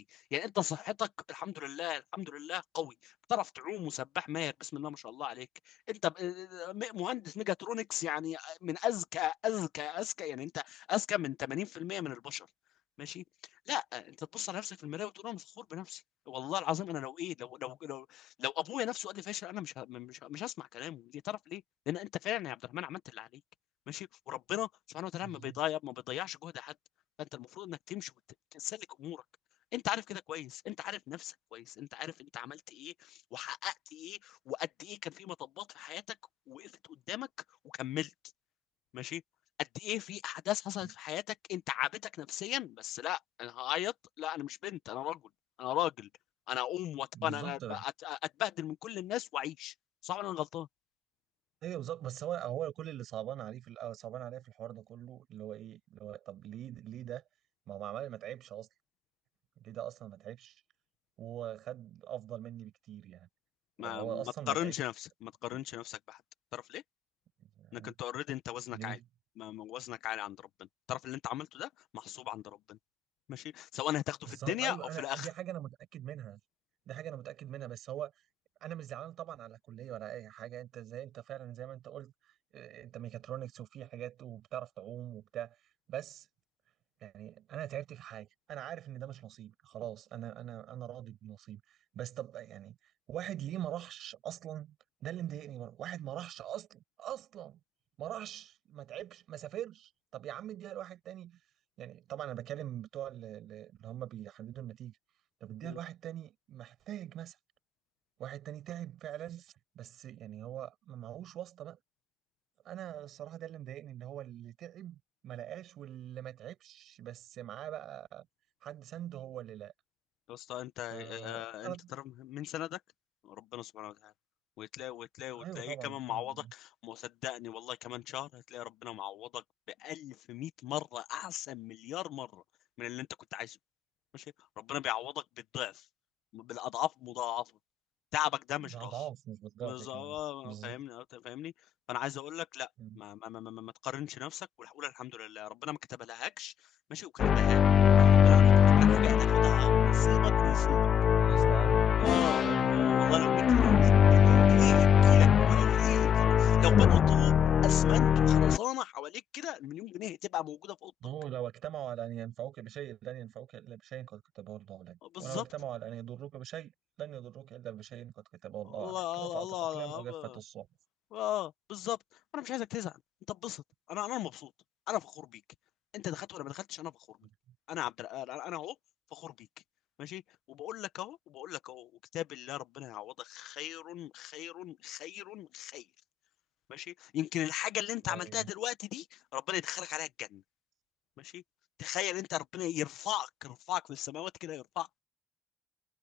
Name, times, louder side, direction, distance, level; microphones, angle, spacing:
voice 1, 0.0-12.5 13.0-13.2 13.7-23.4 23.9-26.7 27.2-28.1 28.5-29.2 29.7-36.2 36.5-37.3 37.6-38.1 38.9-39.2 39.6-45.2 45.6-46.1 46.5-49.7 50.0-50.7 63.8-66.2 66.5-66.8 67.7-69.0 69.4-72.8 73.3-75.3 105.6-105.8 120.3-122.8 123.2-124.1 124.6-129.4 129.8-132.4 132.8-133.6 134.1-134.2 134.6-135.8 136.3-137.5 138.1-138.9 139.6-141.5 141.9-142.7 142.9-146.5 146.9-147.6 147.9-150.8 152.0-160.9 165.1-165.4 168.7-170.4 171.1-172.0 172.3-172.9 173.3-173.6 173.9-174.5 174.9-175.4 175.9-177.2 177.7-178.7 179.1-179.5 180.0-180.2 180.5-185.9 186.7-190.4 191.2-191.4 191.8-195.0, left 13 dB, 90° left, 1.1 m, -38 dB
voice 2, 25.2-25.6 47.1-47.8 51.6-57.2 57.7-58.7 59.6-60.6 61.2-63.3 63.8-64.7 67.6-67.9 68.7-69.0 74.2-76.4 76.9-78.2 78.6-85.6 85.9-86.3 87.0-92.8 93.1-94.7 95.0-97.6 98.0-101.4 101.8-105.0 105.4-107.4 108.2-111.8 112.6-115.0 115.2-118.2 118.6-119.7 120.9-121.9 125.3-126.5 138.6-140.2 140.4-140.8 142.8-143.0 151.2-151.9 152.4-152.7 157.3-157.6 161.0-166.7 167.0-170.7 188.0-188.5, right 12 dB, 80° right, 6.9 m, -42 dB
sound 1, 147.2-158.6, left 8 dB, 60° left, 0.4 m, -22 dB
cardioid pair, 90°, 0 cm